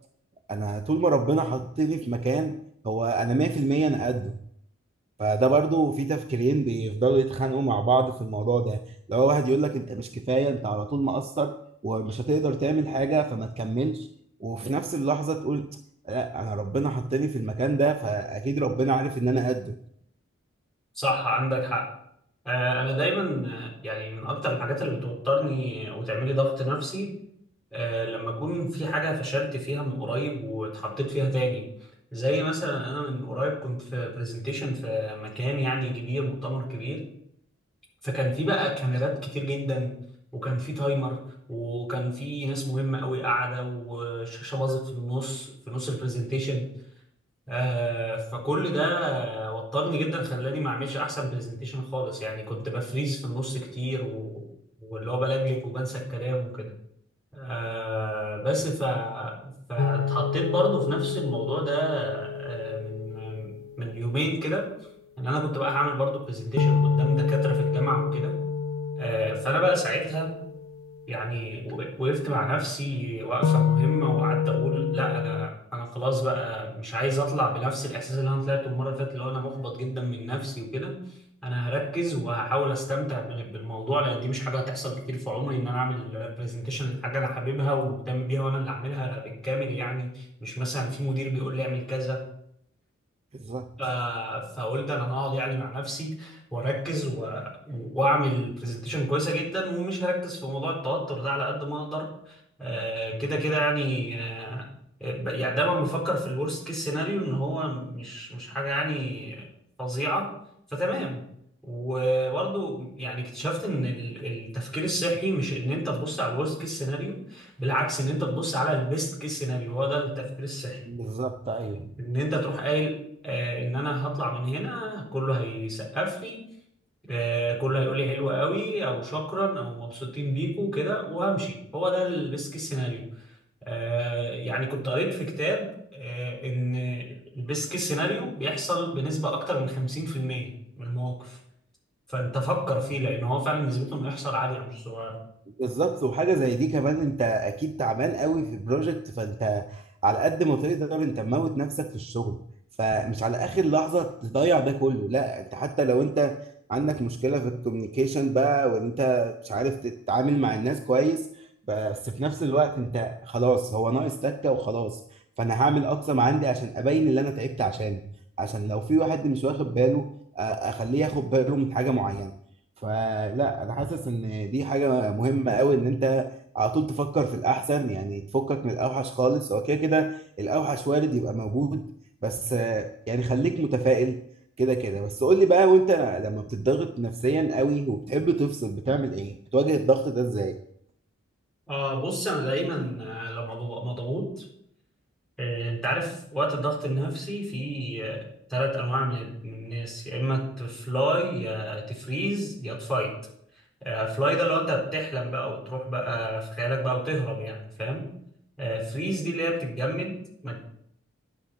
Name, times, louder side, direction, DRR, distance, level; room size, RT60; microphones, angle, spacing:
voice 1, 0.5-2.6 2.8-4.4 5.2-11.5 11.8-14.1 14.4-15.8 16.1-19.8 93.4-93.7 120.9-121.8 145.6-152.4 152.8-165.0 165.4-168.1 168.4-172.3 172.8-181.9 182.2-184.2 184.6-190.6, right 3 dB, 30° right, 7 dB, 0.4 m, -25 dB
voice 2, 21.0-21.9 22.4-27.1 27.7-31.6 32.1-37.0 38.0-40.0 40.3-41.2 41.5-46.7 47.5-54.5 54.8-56.7 57.3-63.5 63.8-64.7 65.2-68.4 69.0-70.3 71.1-81.0 81.4-92.3 93.8-104.7 105.0-109.5 109.8-110.3 110.7-111.2 111.6-120.8 121.7-123.0 123.2-126.4 127.1-133.0 133.7-141.4 142.1-145.2 191.7-194.5 195.4-198.2 198.5-203.1 203.8-208.1 208.6-210.6, right 1 dB, 5° left, -4 dB, 4.1 m, -29 dB
sound 1, 59.8-63.9 66.6-70.8 73.4-75.5, left 6 dB, 85° left, 0.4 m, -27 dB
10.5 x 8.1 x 5.9 m, 0.70 s
head